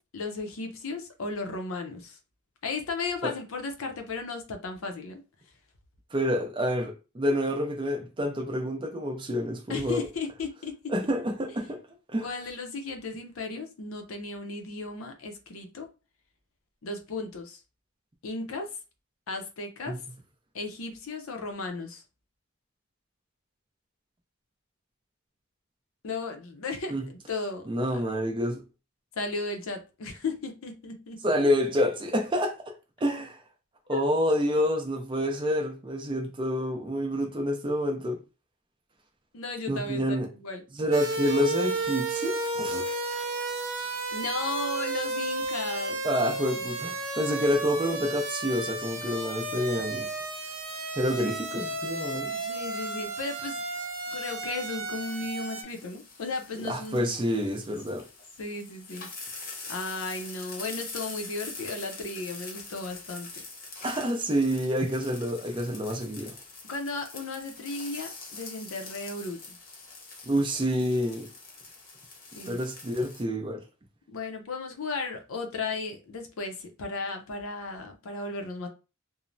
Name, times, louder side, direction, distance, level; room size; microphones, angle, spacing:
voice 1, 0.1-2.2 2.6-5.2 9.7-10.9 12.2-15.9 16.8-17.6 18.2-18.7 19.3-20.0 20.5-22.0 26.0-27.7 29.2-31.3 33.9-34.0 39.3-40.6 44.1-46.0 52.4-53.6 54.1-57.2 58.4-59.1 59.7-63.3 66.7-69.6 72.4-72.6 74.1-78.7, left 3 dB, 70° left, 0.5 m, -35 dB
voice 2, 6.1-10.0 10.9-11.8 12.1-12.3 19.9-20.0 26.9-27.0 27.7-28.6 31.2-32.6 33.0-33.4 33.9-38.2 39.7-40.3 40.7-42.8 46.0-50.1 51.0-52.3 56.6-58.1 63.8-66.3 70.2-71.3 72.4-73.6, equal, 20° right, 0.4 m, -28 dB
sound 1, 40.9-55.6, right 2 dB, 65° right, 0.8 m, -33 dB
sound 2, 55.7-73.2, left 3 dB, 40° left, 0.8 m, -44 dB
3.1 x 2.0 x 2.5 m
head